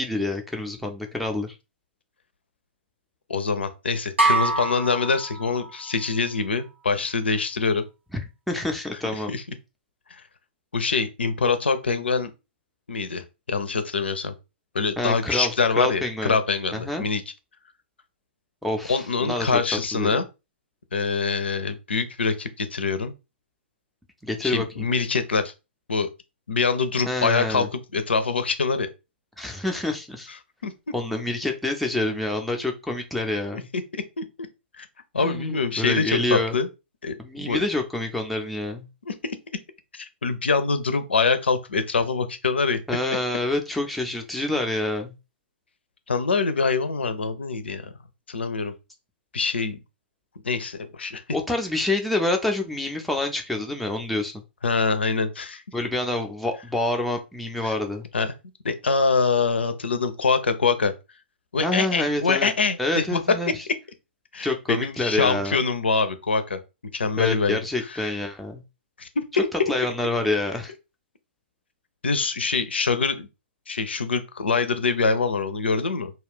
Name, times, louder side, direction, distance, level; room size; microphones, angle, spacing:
voice 1, 0.0-1.5 8.5-9.3 15.0-16.4 16.7-17.0 18.6-19.6 19.9-20.2 24.2-24.8 27.1-27.7 29.4-30.3 30.9-33.7 35.2-36.6 37.2-38.9 42.9-45.1 51.3-54.3 55.7-58.0 61.6-62.5 62.8-63.5 64.4-65.6 67.2-68.6 69.7-70.7, left 2 dB, ahead, 0.5 m, -27 dB
voice 2, 3.3-7.8 9.3-9.4 10.7-12.3 12.9-14.3 14.7-17.2 18.9-20.2 20.9-23.1 24.4-25.5 25.9-26.1 26.5-27.7 27.9-28.9 30.6-30.7 33.5-33.6 33.9-34.2 34.8-34.9 35.1-36.7 37.0-37.1 37.4-37.7 39.1-39.2 39.5-39.6 39.9-42.8 44.4-44.5 46.1-47.9 48.3-48.7 49.3-49.8 50.4-51.2 54.6-55.6 57.6-57.7 58.1-58.3 58.6-60.9 61.5-63.2 64.3-66.6 66.9-67.6 67.9-68.1 69.0-69.7 72.0-73.3 73.7-76.1, left 4 dB, 70° left, 0.5 m, -24 dB
sound 1, 4.2-6.0, right 3 dB, 80° right, 1.1 m, -24 dB
2.3 x 2.3 x 3.5 m
figure-of-eight pair, 110°, 6 cm